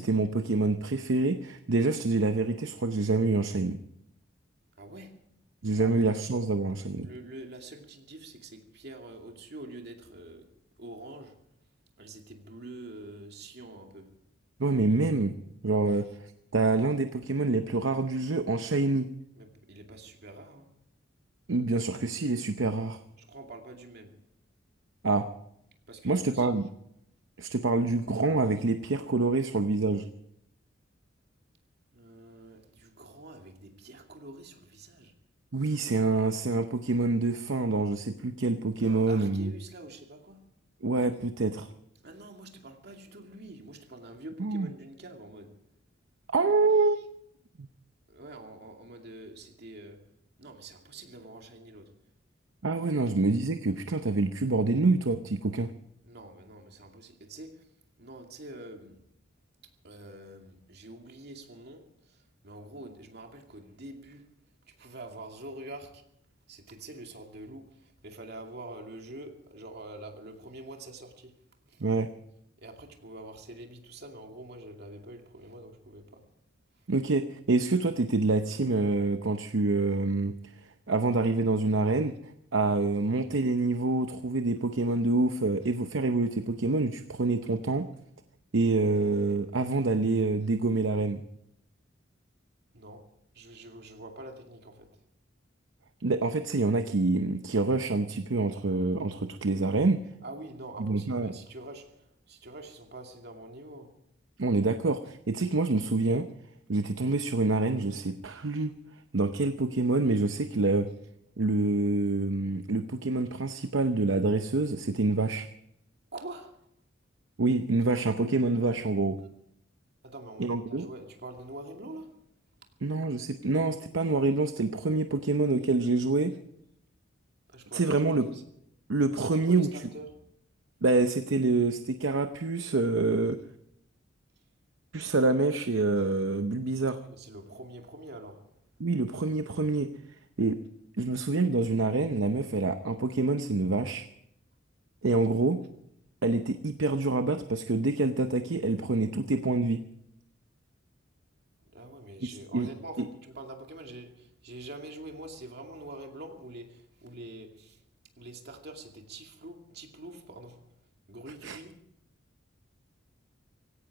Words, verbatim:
C'est mon Pokémon préféré. Déjà, je te dis la vérité, je crois que j'ai jamais eu un shiny. Ah ouais? J'ai jamais eu la chance d'avoir un shiny. Le- le- la seule petite diff, c'est que ces pierres euh, au-dessus, au lieu d'être euh, orange, elles étaient bleues euh, cyan un peu. Ouais, mais même, genre, euh, t'as l'un des Pokémon les plus rares du jeu en shiny. Mais il est pas super rare, hein. Bien sûr que si, il est super rare. Je crois qu'on parle pas du même. Ah, Parce que moi je te si- parle, je te parle du grand avec les pierres colorées sur le visage. euh, du grand avec des pierres colorées sur le visage. Oui, c'est un, c'est un Pokémon de fin dans je sais plus quel Ah, Pokémon. ou- Arceus là, ou je sais pas quoi. Ouais, peut-être. Ah non, moi je te parle pas du tout de lui. Moi je te parle d'un vieux Pokémon Hmm. d'une cave en mode. Ah, Ouais, en, en- en mode. euh, C'était. euh, Non, mais c'est impossible d'avoir un shiny l'autre. ah ouais, non, je me disais que putain, t'avais le cul bordé de nouilles, toi, petit coquin. Non, mais non, mais c'est impossible. Et tu sais, non, tu sais, euh, euh, j'ai oublié son nom, mais en gros, je me rappelle qu'au début, tu pouvais avoir Zoroark, c'était, tu sais, le sort de loup, mais il fallait avoir euh, le jeu, genre euh, la- le premier mois de sa sortie. Ouais. Et après, tu pouvais avoir Celebi, tout ça, mais en gros, moi, je l'avais pas eu le premier mois, donc je pouvais pas. Ok. Et est-ce que toi, t'étais de la team euh, quand tu, euh, avant d'arriver dans une arène, à euh, monter les niveaux, trouver des Pokémon de ouf, euh, évo- faire évoluer tes Pokémon, où tu prenais ton temps et euh, avant d'aller euh, dégommer l'arène? Non, je, je, je vois pas la technique en fait. Là, en fait, tu sais, il y en a qui, qui rushent un petit peu entre, entre toutes les arènes. Ah oui, non, Ils vont impossible. pas- Mais si tu rushes, si tu rushes, ils sont pas assez dans mon niveau. On est d'accord. Et tu sais que moi, je me souviens, j'étais tombé sur une arène, je sais plus dans quel Pokémon, mais je sais que le, le, le Pokémon principal de la dresseuse, c'était une vache. Quoi? Oui, une vache, un Pokémon vache en gros. Attends, mais Et en on, on a gros, joué. Tu parles de noir et blanc là? non, je sais, non, c'était pas Noir et Blanc, c'était le premier Pokémon auquel j'ai joué. Ah, je C'est parle vraiment de. le, le C'était quoi premier les où tu. starters? Bah, c'était le, c'était Carapuce, euh, Puce Salamèche et euh, Bulbizarre. Mais c'est le premier premier alors. Oui, le premier premier. Et je me souviens que dans une arène, la meuf, elle a un Pokémon, c'est une vache. Et en gros, elle était hyper dure à battre parce que dès qu'elle t'attaquait, elle prenait tous tes points de vie. Ah ouais, mais Et, j'ai- et- honnêtement, en fait, et- tu me parles d'un Pokémon, j'ai j'ai jamais joué. Moi, c'est vraiment noir et blanc où les, où les, où les starters c'était Tiflou, Tiplouf, pardon, Gruy-Gris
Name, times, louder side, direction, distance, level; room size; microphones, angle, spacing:
voice 1, 0.0-3.8 5.6-7.1 14.6-15.3 15.6-19.1 21.5-23.0 25.0-25.3 26.0-26.7 27.4-30.0 35.5-39.5 40.8-41.7 44.4-44.7 46.3-47.0 47.6-47.7 52.6-55.7 71.8-72.1 76.9-80.3 80.9-87.9 88.5-91.2 96.0-100.0 100.8-101.3 104.4-106.3 106.7-108.7 109.1-110.9 111.4-115.5 117.4-119.2 120.4-120.9 122.8-126.3 127.7-128.3 128.9-129.7 130.8-133.4 134.9-137.0 138.8-139.9 140.4-140.6 141.0-144.1 145.0-145.6 146.2-149.8 152.2-152.7 161.4-161.6, right 3 dB, 75° right, 0.7 m, -26 dB
voice 2, 4.8-5.3 5.7-6.1 7.0-10.5 10.8-11.4 12.0-14.2 19.4-20.7 23.2-24.2 25.9-26.5 31.9-35.1 38.8-40.6 42.0-45.6 48.1-50.0 50.4-51.9 52.9-53.1 56.0-57.7 58.0-59.1 59.8-64.3 64.7-66.0 66.5-71.4 71.7-71.8 72.6-76.2 92.7-93.1 93.3-95.0 100.2-104.0 116.1-116.6 120.0-122.1 127.5-128.4 129.2-130.1 137.1-138.4 151.6-157.8 158.2-160.6 161.1-161.7, right 2 dB, 55° right, 2.5 m, -45 dB
17.5 x 17.0 x 4.9 m
head